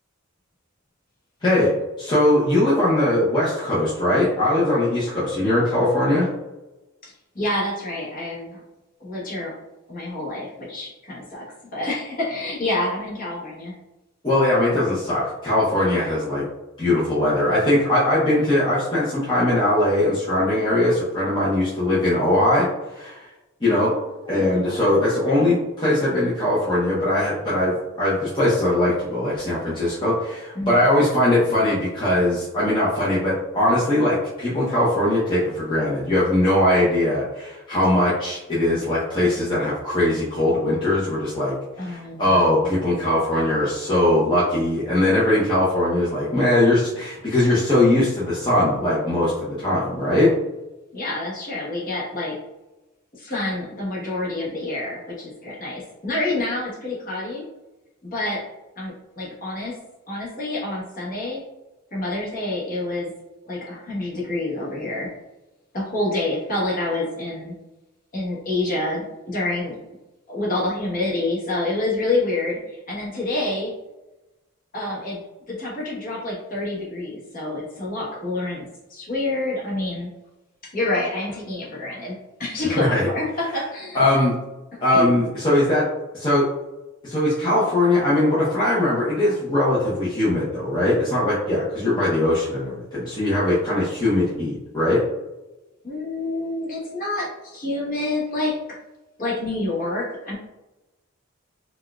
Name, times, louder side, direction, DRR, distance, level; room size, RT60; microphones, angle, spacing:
voice 1, 1.4-1.7 2.0-6.3 14.2-16.5 16.8-23.3 23.6-23.9 24.3-50.3 82.7-83.1 83.9-84.3 84.8-85.9 86.1-86.5 87.0-95.0, left 1 dB, 20° left, -10 dB, 0.7 m, -20 dB
voice 2, 7.0-8.6 9.0-9.5 9.9-11.4 11.7-13.7 24.2-24.9 30.5-30.8 41.8-42.7 50.9-52.4 53.1-57.4 58.0-58.4 58.8-59.8 60.1-61.4 61.9-63.1 63.4-65.1 65.7-67.5 68.1-69.8 70.3-73.7 74.7-75.2 75.5-80.1 80.7-84.2 84.9-85.3 95.8-98.5 99.2-100.3, left 2 dB, 40° left, -5 dB, 1.1 m, -28 dB
4.2 x 2.3 x 2.3 m, 1.0 s
head